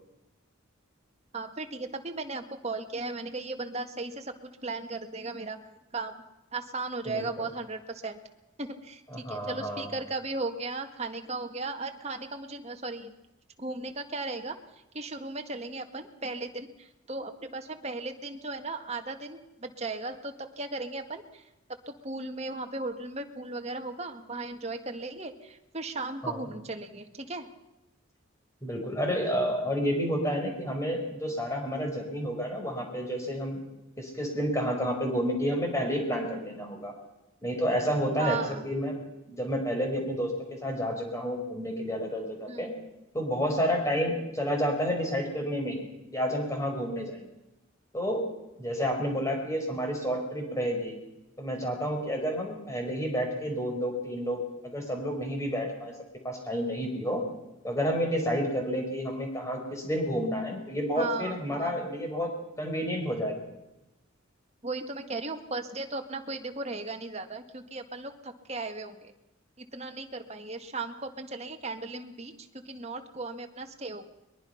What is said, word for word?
हाँ फिर ठीक है, तभी मैंने आपको कॉल किया है। मैंने कहा ये बंदा सही से सब कुछ प्लान कर देगा, मेरा काम आसान हो जाएगा बहुत, हंड्रेड परसेंट। ठीक है हाँ चलो, स्पीकर हाँ। का भी हो गया, खाने का हो गया। और खाने का मुझे सॉरी, घूमने का क्या रहेगा कि शुरू में चलेंगे अपन पहले दिन, तो अपने पास में पहले दिन जो है ना आधा दिन बच जाएगा, तो तब क्या करेंगे अपन, तब तो पूल में, वहां पे होटल में पूल वगैरह होगा, वहां एंजॉय कर लेंगे। फिर शाम को घूमने हाँ चलेंगे, ठीक है। बिल्कुल। अरे अ, और ये भी होता है ना कि हमें जो सारा हमारा जर्नी होगा ना वहाँ पे, जैसे हम किस किस दिन कहाँ कहाँ पे घूमेंगे, हमें पहले ही प्लान कर लेना होगा। नहीं तो ऐसा होता है अक्सर कि हाँ। मैं, जब मैं पहले भी अपने दोस्तों के साथ जा चुका हूँ घूमने के लिए अलग अलग जगह पे, हम्म। तो बहुत सारा टाइम चला जाता है डिसाइड करने में कि आज हम कहाँ घूमने जाएंगे। तो जैसे आपने बोला कि ये हमारी शॉर्ट ट्रिप रहेगी, तो मैं चाहता हूँ कि अगर हम पहले ही बैठ के, दो लोग तीन लोग, अगर सब लोग नहीं भी बैठ पाए, सबके पास टाइम नहीं भी हो, तो अगर हम ये डिसाइड कर लें कि हमें कहाँ किस दिन घूमना है, तो ये बहुत, फिर हाँ हमारा हाँ, लिए बहुत कन्वीनियंट हो जाएगा। वही तो मैं कह रही हूँ, फर्स्ट डे तो अपना कोई देखो रहेगा नहीं ज्यादा, क्योंकि अपन लोग थक के आए हुए होंगे, इतना नहीं कर पाएंगे। शाम को अपन चलेंगे कैंडोलिम बीच, क्योंकि नॉर्थ गोवा में अपना स्टे होगा।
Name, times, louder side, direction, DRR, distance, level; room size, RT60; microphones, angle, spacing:
voice 1, 1.3-5.6 5.9-6.2 6.5-8.2 8.6-13.1 13.6-21.5 21.9-27.5 38.2-38.6 42.5-42.7 60.9-61.8 64.6-69.1 69.6-74.0, right 3 dB, 30° right, 5 dB, 1.8 m, -36 dB
voice 2, 7.1-7.5 9.1-9.9 26.2-26.4 28.6-33.6 34.0-36.9 37.4-38.9 39.3-42.7 43.1-45.9 46.1-47.2 47.9-48.3 48.6-50.9 51.4-55.9 56.2-57.2 57.6-62.3 62.6-63.4, equal, 15° left, 2 dB, 4.9 m, -30 dB
22.0 x 22.0 x 5.8 m, 0.97 s
head